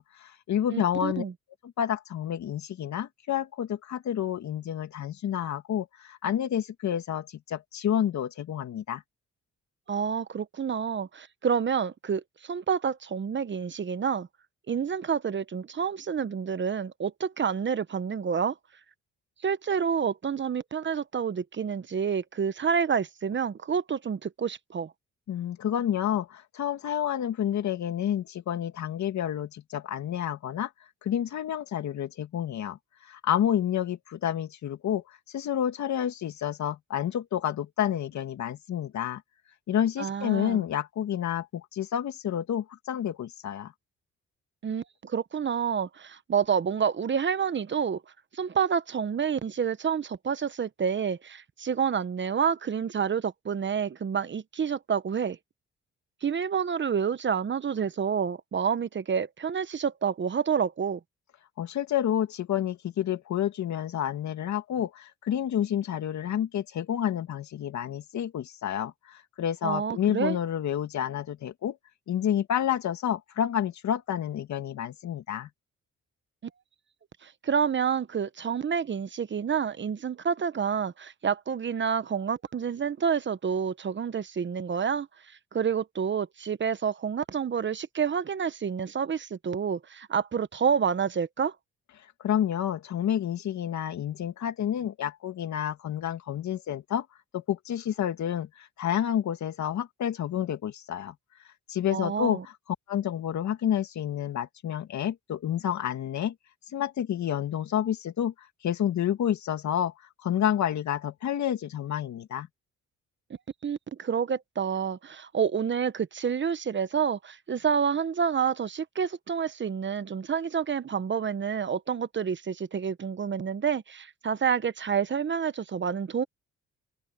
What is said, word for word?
일부 병원은 음. 손바닥 정맥 인식이나 큐알코드 카드로 인증을 단순화하고 안내 데스크에서 직접 지원도 제공합니다. 아, 그렇구나. 그러면 그 손바닥 점맥 인식이나 인증카드를 좀 처음 쓰는 분들은 어떻게 안내를 받는 거야? 실제로 어떤 점이 편해졌다고 느끼는지 그 사례가 있으면 그것도 좀 듣고 싶어. 음, 그건요. 처음 사용하는 분들에게는 직원이 단계별로 직접 안내하거나 그림 설명 자료를 제공해요. 암호 입력이 부담이 줄고 스스로 처리할 수 있어서 만족도가 높다는 의견이 많습니다. 이런 아, 시스템은 약국이나 복지 서비스로도 확장되고 있어요. 음, 그렇구나. 맞아. 뭔가 우리 할머니도 손바닥 정맥 인식을 처음 접하셨을 때 직원 안내와 그림 자료 덕분에 금방 익히셨다고 해. 비밀번호를 외우지 않아도 돼서 마음이 되게 편해지셨다고 하더라고. 어, 실제로 직원이 기기를 보여주면서 안내를 하고 그림 중심 자료를 함께 제공하는 방식이 많이 쓰이고 있어요. 그래서 아, 그래? 비밀번호를 외우지 않아도 되고 인증이 빨라져서 불안감이 줄었다는 의견이 많습니다. 그러면 그 정맥 인식이나 인증 카드가 약국이나 건강검진 센터에서도 적용될 수 있는 거야? 그리고 또 집에서 건강 정보를 쉽게 확인할 수 있는 서비스도 앞으로 더 많아질까? 그럼요. 정맥 인식이나 인증 카드는 약국이나 건강검진센터, 또 복지시설 등 다양한 곳에서 확대 적용되고 있어요. 집에서도 아, 건강 정보를 확인할 수 있는 맞춤형 앱, 또 음성 안내, 스마트 기기 연동 서비스도 계속 늘고 있어서 건강 관리가 더 편리해질 전망입니다. 그러겠다. 어, 오늘 그 진료실에서 의사와 환자가 더 쉽게 소통할 수 있는 좀 창의적인 방법에는 어떤 것들이 있을지 되게 궁금했는데 자세하게 잘 설명해줘서 많은 도움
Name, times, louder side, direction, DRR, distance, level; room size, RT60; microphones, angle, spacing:
voice 1, 0.0-1.2 1.8-9.0 25.3-30.7 31.0-39.2 39.7-43.7 61.6-71.8 72.1-75.5 92.2-97.1 97.3-101.1 101.7-102.4 102.9-106.3 106.7-109.9 110.2-112.5, left 10 dB, 65° left, 2.5 m, -29 dB
voice 2, 0.7-1.3 9.9-14.3 14.7-18.5 19.4-24.9 40.0-40.6 44.6-48.0 48.3-55.4 56.2-61.0 69.6-70.4 77.2-85.1 85.5-91.5 101.9-102.4 113.6-126.2, right 7 dB, 40° right, 1.0 m, -28 dB
open air
cardioid pair, 90°, 30 cm